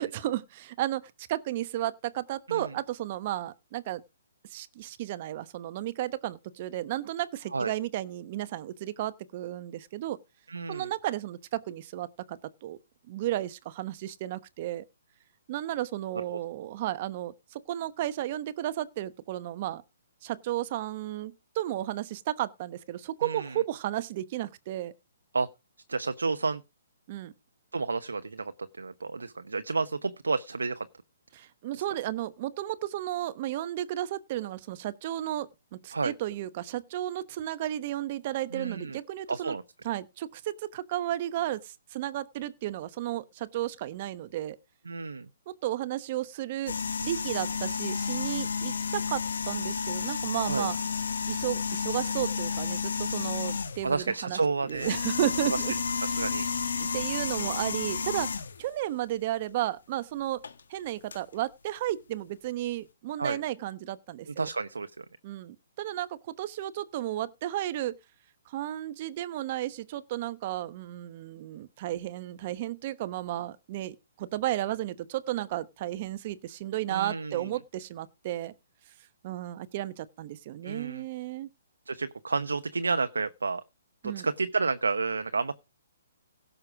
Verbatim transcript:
そう、あの、近くに座った方と、うん。あとその、まあ、なんか、式式じゃないわ、その飲み会とかの途中で、なんとなく席はい。替えみたいに皆さん移り変わってくんですけど、そのうん。中でその近くに座った方とぐらいしか話してなくて、なんならそなるほど。の、はい、あの、そこの会社呼んでくださってるところの、まあ、社長さんともお話ししたかったんですけど、そこもほぼうん。話できなくて、あ、じゃ、社長さんうん。とも話ができなかったっていうのはやっぱあれですかね、じゃあ一番そのトップとは喋りたかった。もうそうで、あの、もともとその、ま、呼んでくださってるのが、その社長の、ま、つてはい。というか、社長のつながりで呼んでいただいてるので、うん。逆に言うとあ、その、そうなんですね。はい、直接関わりがある、つ繋がってるっていうのがその社長しかいないので、うん。もっとお話をするべきだったし、しに行きたかったんですけど、なんかまあはい。まあ、いそ忙しそうというかね、ずっとそのテーま、ブルで確かに社話してる 長はね、忙しいですね、さすがに。っていうのもあり、ただ、去年までであれば、まあ、その変な言い方、割って入っても別に問題はい。ない感じだったんですよ。確かにそうですよね。うん。ただなんか今年はちょっともう割って入る感じでもないし、ちょっとなんか、うーん、大変大変というか、まあまあ、ね、言葉選ばずに言うとちょっとなんか大変すぎてしんどいうなって思っーん。てしまって、うん、諦めちゃったんですようん。ね。じゃ、結構感情的にはなんかやっぱ、どっちかっうん。て言ったらなんか、うーん、なんかあんま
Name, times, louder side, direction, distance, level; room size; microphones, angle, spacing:
voice 1, 0.0-4.0 4.5-10.2 10.7-12.8 13.1-14.8 15.5-19.8 20.2-24.9 27.1-27.3 31.3-39.6 39.8-44.6 45.5-46.8 47.0-50.8 51.3-55.7 56.1-56.3 56.8-58.3 58.6-60.4 60.7-64.5 65.2-68.0 68.5-78.5 79.2-81.5 84.0-84.3, right 13 dB, 40° right, 1.0 m, -33 dB
voice 2, 10.5-10.9 23.2-23.5 25.3-25.5 25.9-26.6 27.7-28.5 28.8-30.9 35.9-36.1 38.5-39.0 39.3-39.6 44.9-45.3 50.4-50.7 53.8-54.9 56.1-56.4 63.2-63.4 64.3-65.0 76.9-77.5 80.6-81.0 81.9-83.6 84.0-85.5, right 4 dB, 85° right, 0.9 m, -30 dB
sound 1, 46.7-54.0 54.7-58.7 60.4-60.6 61.1-61.2, left 5 dB, 75° left, 1.5 m, -31 dB
16.5 x 6.7 x 4.8 m
hypercardioid pair, 135°, 0 cm